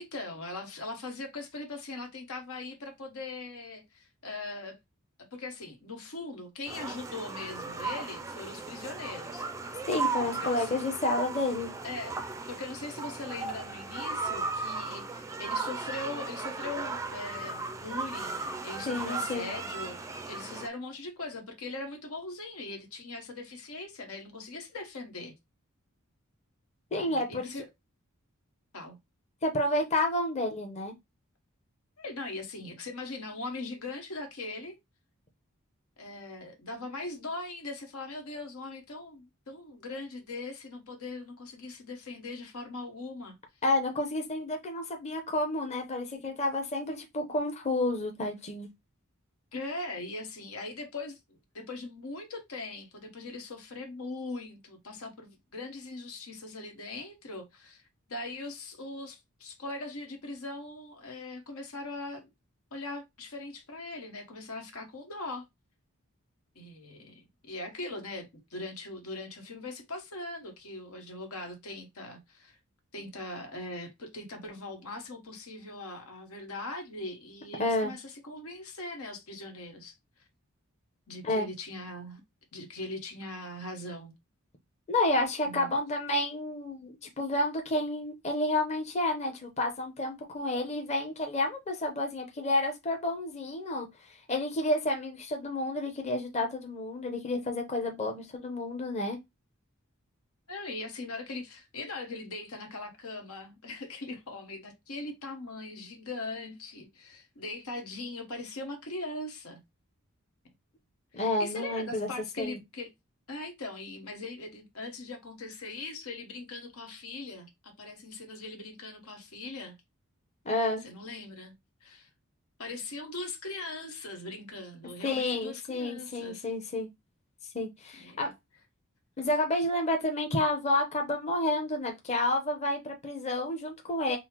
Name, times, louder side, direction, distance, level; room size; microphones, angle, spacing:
voice 1, 0.0-4.8 5.3-9.5 10.4-10.7 11.8-12.2 12.5-25.3 27.0-27.7 28.7-29.0 32.0-34.8 36.0-43.4 49.5-57.8 58.1-62.3 62.7-65.5 66.5-72.6 72.9-79.9 81.1-82.2 82.5-84.1 85.5-85.8 100.5-109.6 111.1-112.9 113.3-119.8 120.8-121.5 121.8-122.1 122.6-126.5 127.9-128.3, left 2 dB, 90° left, 1.1 m, -40 dB
sound 1, 6.7-20.7, right 3 dB, 15° right, 0.3 m, -36 dB
voice 2, 9.9-11.7 18.9-19.5 26.9-27.5 29.4-30.9 43.6-48.7 77.6-77.9 81.2-81.5 84.9-93.9 94.3-99.2 111.1-112.1 112.4-112.6 120.4-120.8 125.0-126.9 127.5-128.3 129.2-134.2, left 2 dB, 30° left, 0.8 m, -30 dB
5.4 x 2.0 x 2.9 m
head